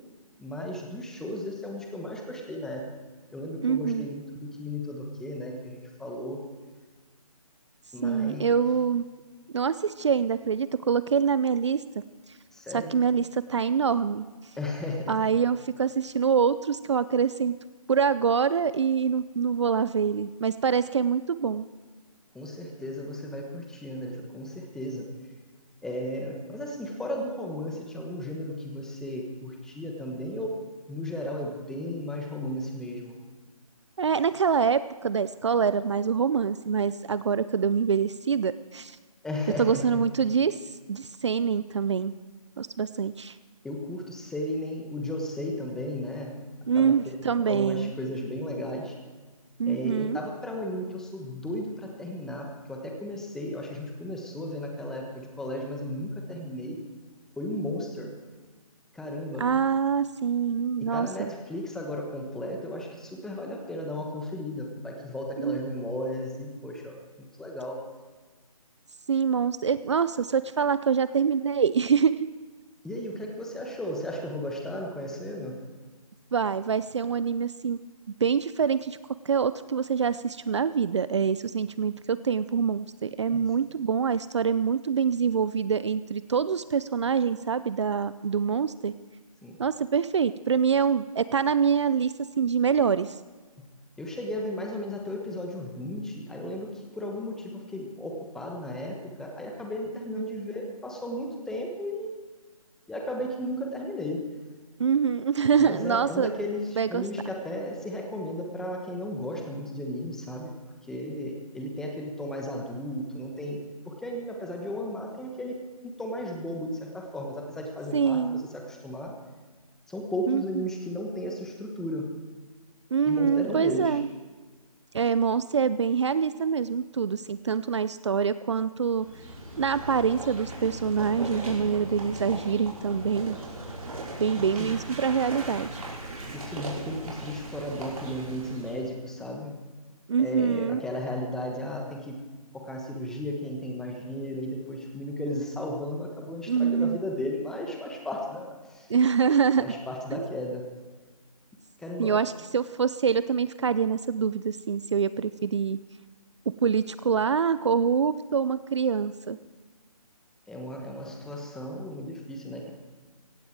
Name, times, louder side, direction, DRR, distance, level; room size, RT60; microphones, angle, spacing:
voice 1, 0.4-2.9 3.3-6.4 7.9-8.5 12.5-13.0 14.6-15.2 22.3-25.1 25.8-30.6 30.9-33.2 39.2-40.0 43.6-46.3 46.7-46.9 47.3-48.9 49.7-56.8 57.4-58.1 58.9-59.5 60.8-67.8 72.8-75.6 83.3-83.5 89.4-89.6 94.0-102.1 102.9-104.3 105.6-110.5 110.8-115.5 116.0-119.2 119.9-122.1 123.0-124.0 134.4-134.8 136.3-139.6 140.2-142.2 142.5-148.9 149.6-150.7 151.8-152.1 160.5-162.7, left 1 dB, 5° left, 1 dB, 1.2 m, -35 dB
voice 2, 3.6-4.1 8.0-9.1 9.5-11.8 12.7-14.3 15.1-17.6 17.9-21.7 34.0-39.0 39.6-40.6 40.9-42.1 42.6-43.4 46.7-47.9 49.6-50.2 59.4-61.3 65.4-65.6 69.1-72.3 76.3-77.8 78.2-79.0 79.2-88.9 89.6-93.2 104.8-106.3 106.8-107.0 117.9-118.4 120.3-120.4 122.9-124.1 124.9-129.1 129.6-133.4 134.2-135.7 140.1-140.8 146.5-147.0 148.9-149.6 150.1-150.3 152.0-155.8 156.5-159.4, right 6 dB, 50° right, 15 dB, 0.5 m, -25 dB
sound 1, 128.9-138.9, right 2 dB, 75° right, 5.7 m, -38 dB
16.5 x 16.5 x 4.7 m, 1.4 s
figure-of-eight pair, 160°, 19 cm